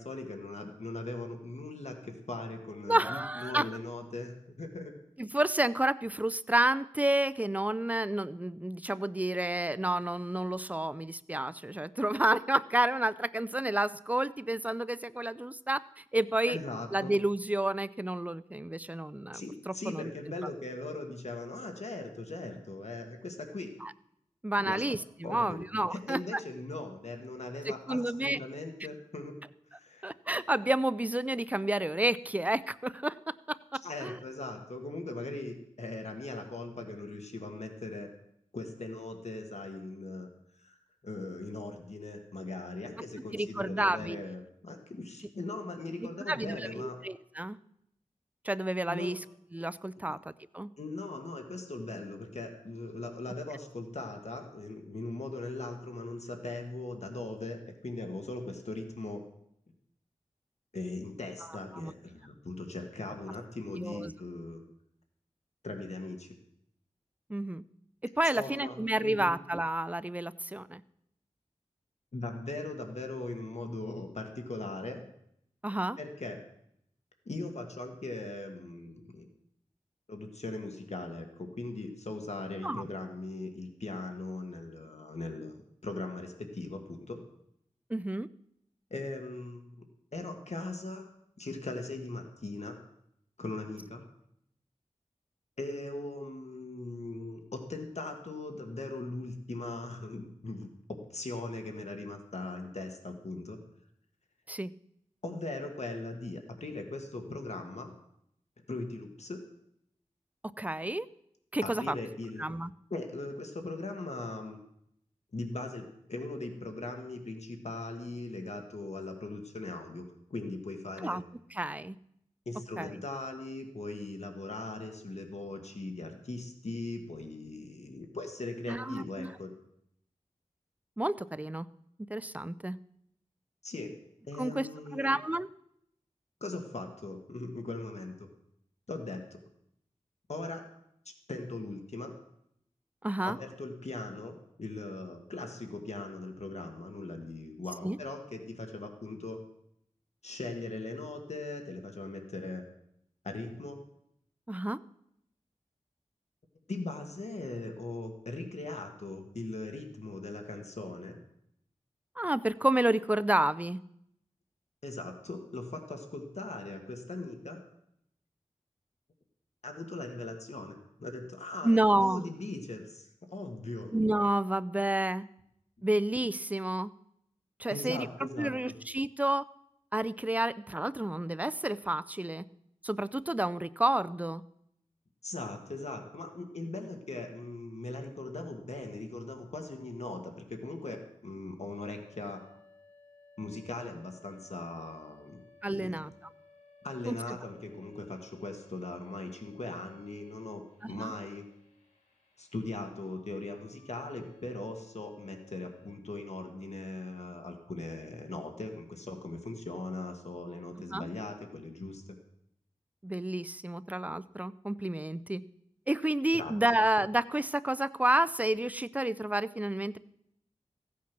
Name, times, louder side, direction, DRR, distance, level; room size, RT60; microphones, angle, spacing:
voice 1, 0.0-4.9 16.5-17.1 19.3-23.7 24.6-24.9 25.2-25.6 25.9-29.4 29.7-30.1 33.8-38.1 38.5-40.3 40.5-40.8 41.0-47.0 48.9-49.2 50.8-59.2 60.7-64.6 65.6-66.3 68.3-69.3 72.1-75.0 76.0-76.4 77.2-79.3 80.1-85.5 85.8-87.2 88.9-89.8 90.1-91.1 91.4-92.8 93.4-94.0 95.6-100.7 101.1-103.6 105.2-107.9 108.7-109.4 111.6-112.5 112.9-114.6 115.3-121.2 122.4-129.5 133.6-133.9 134.3-135.2 136.4-138.3 138.9-139.4 140.3-140.6 141.3-142.1 143.2-149.4 150.2-152.6 153.2-153.8 156.7-161.2 164.8-167.6 169.6-173.9 177.7-178.7 185.2-192.4 193.4-195.4 195.7-196.0 196.8-200.6 200.9-201.5 202.4-212.2 216.3-216.5, left 2 dB, 60° left, 5 dB, 1.6 m, -40 dB
voice 2, 2.9-3.7 5.2-16.6 16.9-20.1 23.8-23.9 24.4-26.4 27.7-28.4 30.0-33.2 33.5-33.6 34.0-34.2 43.3-44.2 46.3-47.6 48.4-49.2 49.5-50.2 50.5-50.7 61.7-61.9 63.7-64.1 67.3-67.6 68.0-70.8 75.6-76.0 82.6-82.8 87.9-88.3 104.5-104.7 110.6-111.1 111.5-112.0 112.4-112.7 121.0-121.2 121.5-122.0 122.8-122.9 128.7-129.3 131.0-131.7 132.1-132.8 134.4-135.5 143.0-143.4 147.8-148.0 154.5-154.8 162.2-163.8 171.6-172.2 173.9-175.3 175.8-176.9 177.6-179.5 179.9-182.4 182.8-184.4 195.6-196.1 197.1-197.2 200.8-201.1 210.9-211.1 213.0-215.4 215.9-220.0, right 1 dB, 10° right, 16 dB, 0.4 m, -30 dB
sound 1, 192.0-206.0, left 4 dB, 80° left, 3.7 m, -61 dB
15.5 x 8.5 x 6.1 m, 0.74 s
wide cardioid pair, 85°, 13 cm